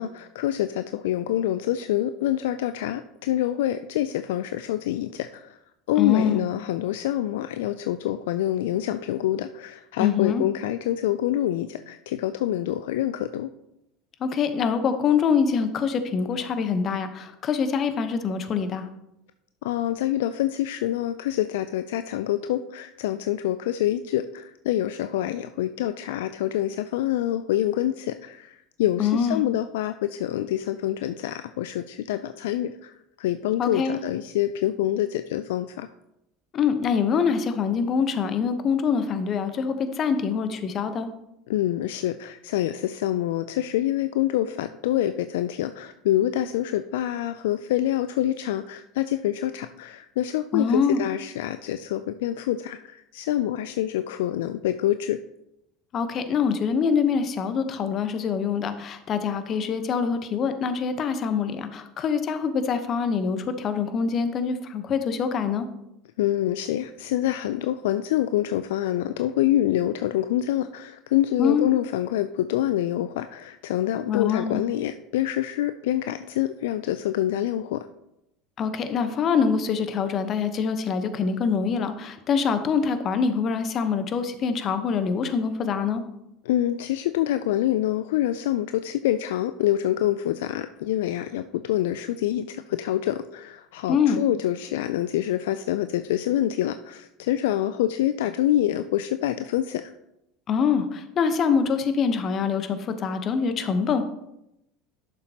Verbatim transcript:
科学家就会用公众咨询、问卷调查、听证会这些方式收集意见。欧美哦，呢，很多项目啊要求做环境影响评估的，还会公嗯哼开征求公众意见，提高透明度和认可度。，OK，那如果公众意见和科学评估差别很大呀，科学家一般是怎么处理的？啊，在遇到分歧时呢，科学家就会加强沟通，讲清楚科学依据。那有时候啊，也会调查调整一下方案，回应关切。有些项目哦的话，会请第三方专家或社区代表参与，可以帮助找到，OK，一些平衡的解决方法。嗯，那有没有哪些环境工程啊，因为公众的反对啊，最后被暂停或者取消的？嗯，是，像有些项目确实因为公众反对被暂停，比如大型水坝和废料处理厂、垃圾焚烧厂。那社会分歧大哦时啊，决策会变复杂，项目啊甚至可能被搁置。，OK，那我觉得面对面的小组讨论是最有用的，大家可以直接交流和提问。那这些大项目里啊，科学家会不会在方案里留出调整空间，根据反馈做修改呢？嗯，是呀，现在很多环境工程方案呢都会预留调整空间了，根据公众嗯，反馈不断的优化，强调动态管哦理，边实施边改进，让决策更加灵活。，OK，那方案能够随时调整，大家接受起来就肯定更容易了。但是啊，动态管理会不会让项目的周期变长，或者流程更复杂呢？嗯，其实动态管理呢，会让项目周期变长，流程更复杂，因为啊，要不断的收集意见和调整。好处嗯。就是啊，能及时发现和解决新问题了，减少后期大争议或失败的风险。哦，那项目周期变长呀，流程复杂，整体的成本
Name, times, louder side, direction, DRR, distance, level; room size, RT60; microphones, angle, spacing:
voice 1, 0.0-5.6 5.9-13.5 19.6-35.9 41.5-55.2 66.2-77.9 86.5-99.9, left 12 dB, 70° left, 11 dB, 0.3 m, -26 dB
voice 2, 6.0-6.4 10.0-10.4 14.2-18.9 29.0-29.4 33.6-34.0 36.5-41.1 50.5-51.0 55.9-65.7 71.4-71.7 74.1-74.6 78.6-86.0 93.9-94.2 100.5-104.0, left 6 dB, 40° left, 9 dB, 1.0 m, -24 dB
11.0 x 6.9 x 2.9 m, 0.85 s
hypercardioid pair, 75°, 0 cm